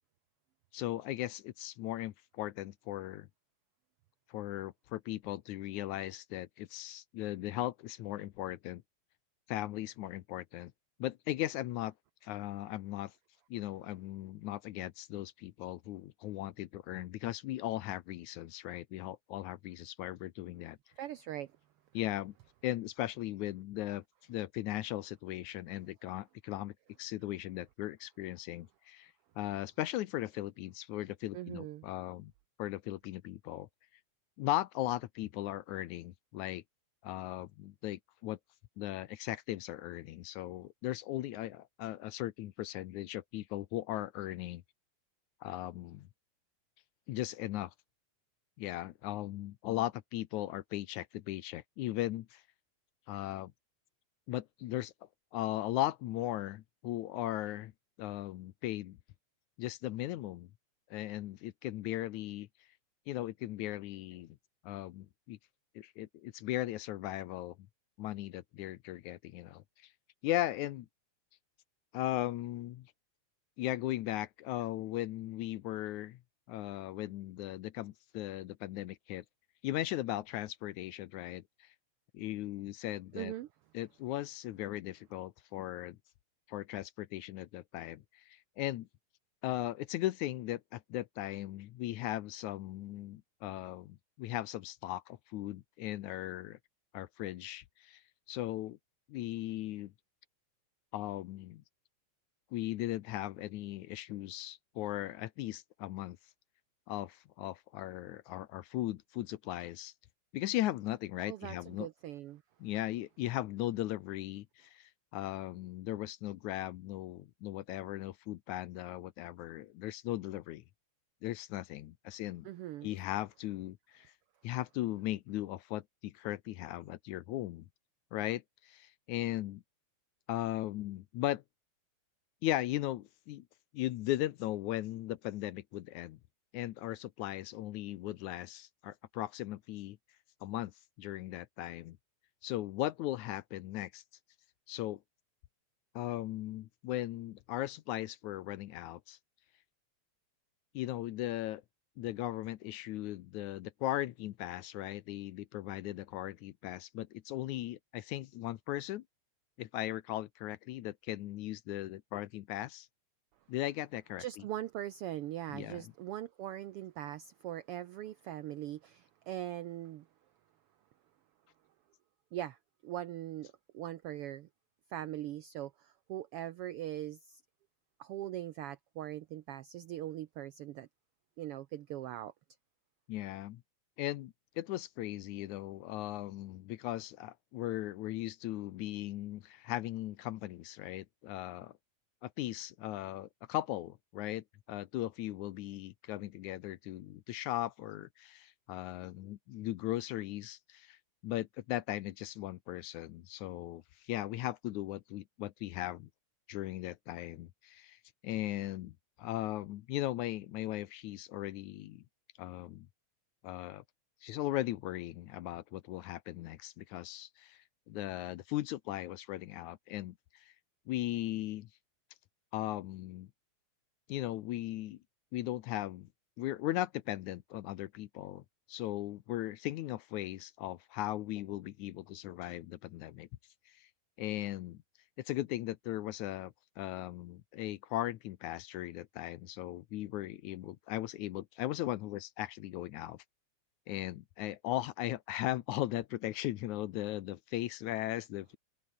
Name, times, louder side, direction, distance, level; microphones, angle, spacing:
voice 1, 0.7-3.3 4.3-8.8 9.5-10.7 11.0-11.9 12.2-13.1 13.5-20.8 21.9-22.3 22.6-26.7 27.0-32.3 32.6-33.7 34.4-36.6 37.0-38.4 38.8-44.6 45.4-46.1 47.1-47.7 48.6-52.4 53.1-53.5 54.3-54.9 55.3-57.7 58.0-59.0 59.6-60.5 60.9-62.5 63.1-64.4 64.6-65.4 65.8-67.6 68.0-69.9 70.2-70.9 71.9-72.9 73.6-76.2 76.5-79.2 79.6-81.7 82.1-83.3 83.7-86.0 86.5-88.9 89.4-96.6 96.9-98.0 98.3-98.8 99.1-99.9 100.9-101.6 102.5-106.2 106.9-109.9 110.3-111.9 112.6-120.6 121.2-122.5 122.8-124.1 124.4-127.7 128.1-129.6 130.3-131.4 132.4-133.4 133.7-136.2 136.5-140.0 140.4-140.7 141.0-142.0 142.4-144.0 144.7-145.0 146.0-149.2 150.7-151.6 152.0-159.0 159.6-162.9 163.5-164.5 165.5-165.9 183.1-183.6 184.0-191.7 192.2-201.0 201.2-206.1 206.5-212.0 212.4-212.9 213.4-213.8 214.2-220.5 220.9-221.7 222.5-223.3 224.1-225.0 225.3-226.1 226.4-228.4 228.7-233.3 233.7-233.9 234.2-234.8 235.2-243.2 243.9-248.6, left 15 dB, 85° left, 2.2 m, -38 dB
voice 2, 21.0-21.5 31.3-31.9 83.1-83.5 111.3-112.4 122.4-122.9 164.2-170.1 172.3-174.5 174.9-177.4 178.0-180.9 181.4-182.3, right 13 dB, 75° right, 1.3 m, -41 dB
omnidirectional pair, 3.4 m